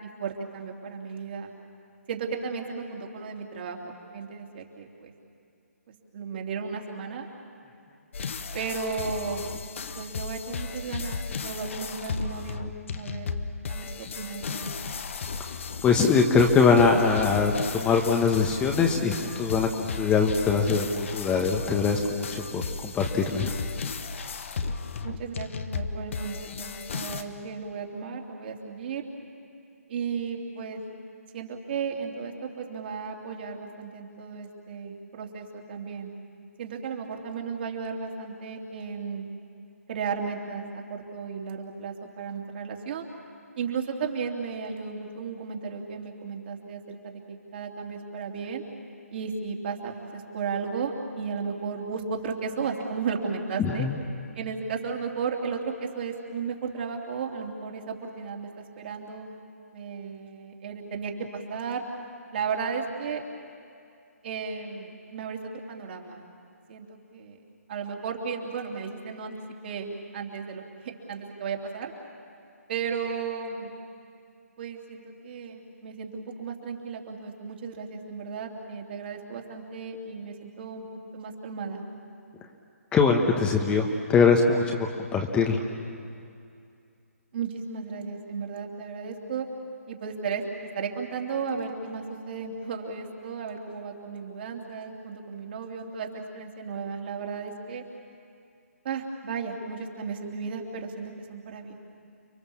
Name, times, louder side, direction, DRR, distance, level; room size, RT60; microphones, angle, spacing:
voice 1, 0.0-1.5 2.1-5.1 6.1-7.3 8.5-9.5 9.9-13.3 13.7-14.7 25.0-29.0 29.9-30.8 31.3-36.1 36.6-39.3 39.9-43.1 43.6-48.6 49.1-53.9 54.3-59.3 59.7-61.8 62.3-63.2 64.2-65.4 65.7-66.2 66.7-67.4 67.7-69.4 69.6-71.9 72.7-73.7 74.6-80.9 81.1-81.8 87.3-89.5 89.9-90.5 90.7-96.1 96.3-97.8 98.8-101.7, right 5 dB, 40° right, 1 dB, 3.3 m, -34 dB
sound 1, 8.1-27.2, left 5 dB, 55° left, 1.5 m, -35 dB
voice 2, 15.8-23.5 53.6-54.0 82.9-85.6, left 5 dB, 15° left, 2 dB, 1.4 m, -22 dB
30.0 x 23.0 x 7.3 m, 2.5 s
figure-of-eight pair, 145°, 8 cm